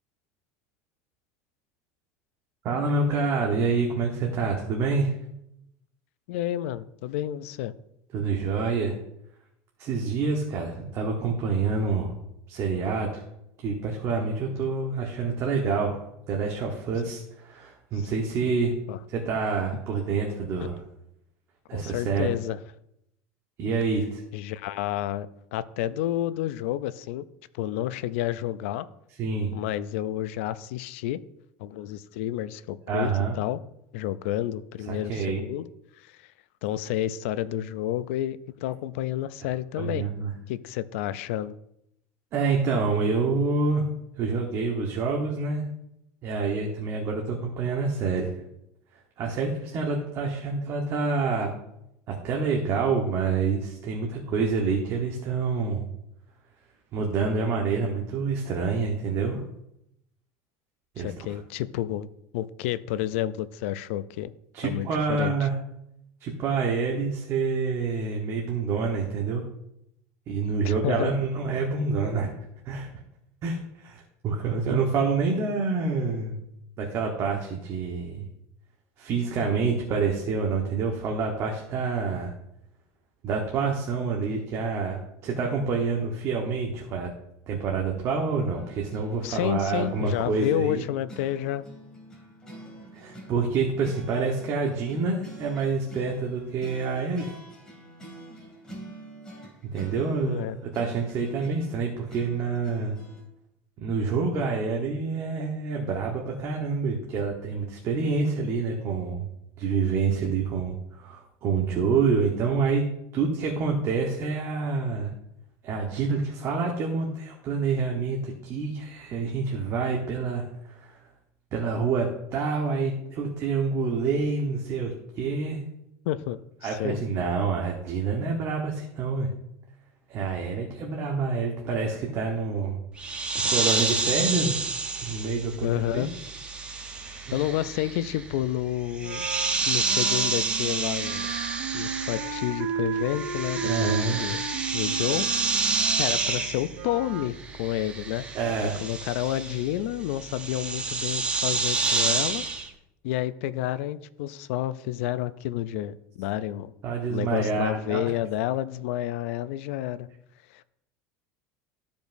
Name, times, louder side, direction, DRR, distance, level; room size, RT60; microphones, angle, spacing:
voice 1, 2.6-5.1 8.1-8.9 9.8-12.1 12.5-13.2 13.6-16.0 16.3-18.7 19.1-20.8 21.7-22.3 23.6-24.2 29.2-29.5 32.9-33.3 34.9-35.4 39.8-40.3 42.3-43.8 44.2-45.6 46.2-48.3 49.2-51.5 52.1-55.9 56.9-59.4 61.0-61.3 64.5-65.5 66.2-69.4 70.3-72.3 72.6-72.9 73.4-76.4 76.8-78.3 79.0-82.3 83.2-87.1 87.5-90.8 92.9-97.3 99.7-103.0 103.8-109.3 109.6-112.9 113.1-115.1 115.6-121.0 121.5-125.6 126.6-129.3 130.1-132.8 133.5-134.6 135.0-136.1 137.3-137.4 143.6-144.2 148.3-148.8 156.8-158.1, right 4 dB, 45° right, 0 dB, 1.1 m, -27 dB
voice 2, 6.3-7.7 18.0-18.5 18.9-19.0 19.7-19.8 20.6-20.7 21.7-22.6 24.3-27.2 27.5-28.9 29.5-31.2 31.6-33.6 33.9-35.7 36.0-36.3 36.6-40.1 40.5-41.5 61.0-62.1 62.3-64.3 64.6-65.5 70.6-71.1 89.2-91.6 100.2-100.6 126.1-127.0 135.6-136.1 137.1-139.3 139.7-141.3 141.7-144.4 144.7-145.3 145.5-145.6 146.0-148.3 148.8-152.4 153.0-156.7 157.1-160.1 160.5-160.6, left 13 dB, 85° left, 15 dB, 0.4 m, -30 dB
sound 1, 88.6-103.2, right 1 dB, 10° left, 2.6 m, -46 dB
sound 2, 133.0-142.7 143.0-152.7, right 4 dB, 15° right, 0.7 m, -29 dB
Wind instrument woodwind instrument, 139.0-147.3, right 6 dB, 80° right, 0.8 m, -34 dB
14.0 x 5.1 x 2.6 m, 0.80 s
cardioid pair, 140°, 7 cm